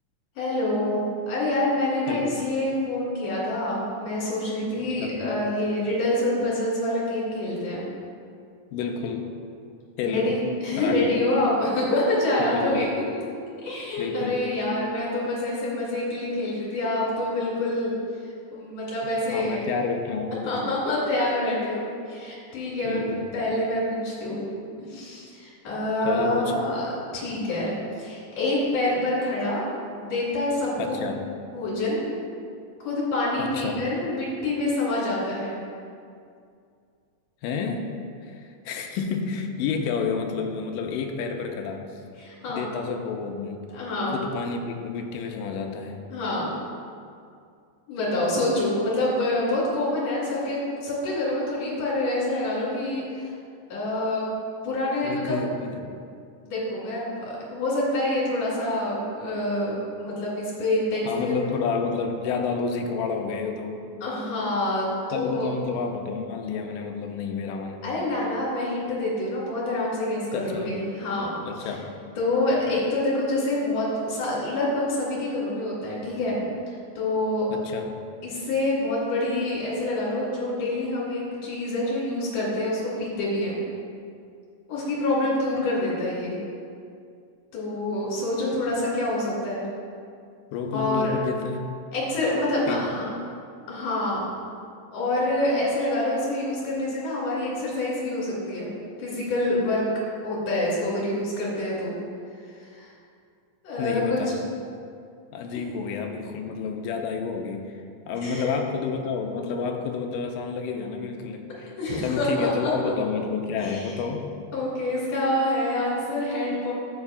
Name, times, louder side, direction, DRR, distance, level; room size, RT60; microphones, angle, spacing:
voice 1, 0.4-7.9 10.0-12.9 13.1-13.2 13.6-17.9 18.5-19.6 20.4-23.0 23.3-24.4 24.8-29.7 30.0-31.1 31.5-32.0 32.8-35.6 42.2-42.7 43.7-44.2 46.1-46.5 47.9-53.3 53.7-54.3 54.6-55.4 56.4-61.4 64.0-65.5 67.8-71.3 71.6-71.7 72.2-76.4 76.9-77.4 78.2-83.6 84.7-86.4 87.5-89.7 90.7-91.1 91.9-93.0 93.7-94.3 94.9-98.7 99.0-99.9 100.2-101.9 102.5-102.9 103.6-104.2 108.2-108.5 111.8-112.7 113.6-114.0 114.5-116.7, left 1 dB, 55° left, -6 dB, 3.4 m, -26 dB
voice 2, 2.1-2.4 4.8-5.2 8.7-9.3 10.0-10.4 10.8-11.2 12.4-12.9 14.0-14.4 19.3-20.6 22.9-23.3 26.1-26.7 30.8-31.3 33.4-33.8 37.4-38.0 38.2-41.8 42.5-43.7 44.1-46.0 55.0-55.9 61.1-63.8 65.1-67.9 70.3-70.8 71.5-71.9 77.5-78.0 90.5-91.6 92.7-92.9 103.8-104.4 105.3-111.7 112.0-114.3, left 5 dB, 85° left, 3 dB, 2.3 m, -30 dB
14.0 x 8.2 x 2.4 m, 2.3 s
omnidirectional pair, 4.0 m